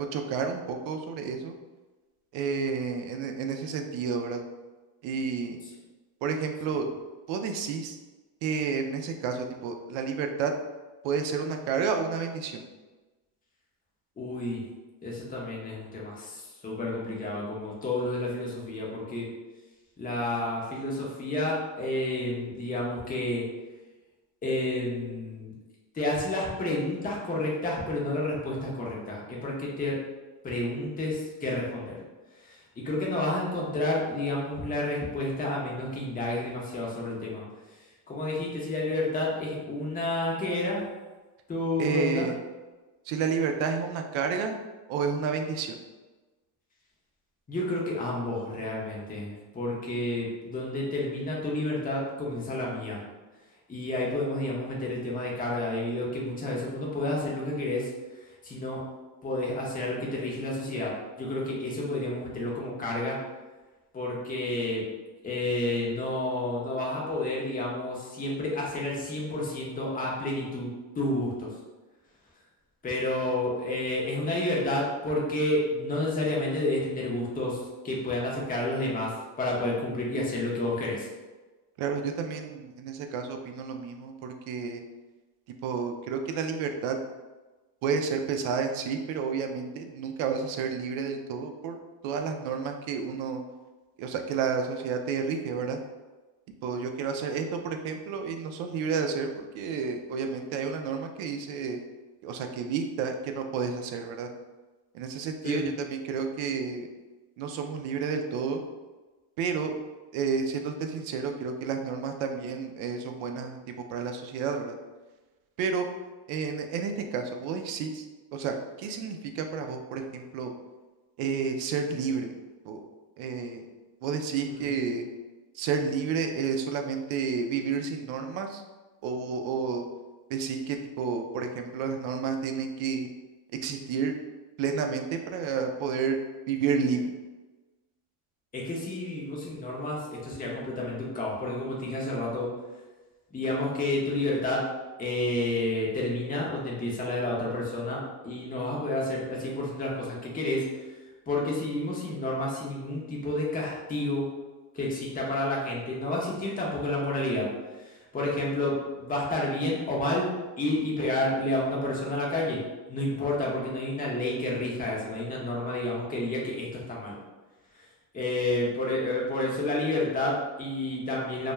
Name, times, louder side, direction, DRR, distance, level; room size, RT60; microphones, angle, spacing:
voice 1, 0.1-1.5 2.3-4.4 5.0-5.6 6.2-6.9 7.3-8.0 8.4-10.5 11.0-12.6 41.8-42.4 43.1-44.6 44.9-45.8 81.8-84.8 85.6-87.0 87.8-91.8 92.0-93.4 94.0-95.8 96.6-101.8 102.2-104.3 104.9-106.9 107.4-108.6 109.4-109.7 110.1-114.8 115.6-115.9 116.3-118.0 118.3-120.5 121.2-122.3 122.7-122.8 123.2-123.6 124.0-125.0 125.5-128.6 129.0-129.8 130.3-133.1 133.6-134.1 134.6-136.2 136.5-137.1, right 5 dB, 70° right, 5 dB, 0.5 m, -30 dB
voice 2, 14.2-14.6 15.0-19.3 20.0-23.4 24.4-25.5 25.9-30.0 30.4-32.0 32.4-37.4 38.1-40.8 41.5-42.3 47.5-53.0 53.7-57.9 58.4-58.8 59.2-63.2 63.9-64.9 65.2-70.7 71.0-71.5 72.8-81.1 105.4-105.7 124.5-124.7 138.5-142.5 143.3-144.7 145.0-150.8 151.3-154.3 154.7-157.5 157.8-162.6 162.9-167.1 167.8-167.9 168.1-171.5, left 2 dB, 15° left, -3 dB, 0.7 m, -30 dB
2.4 x 2.1 x 3.0 m, 1.2 s
supercardioid pair, 95°, 50 cm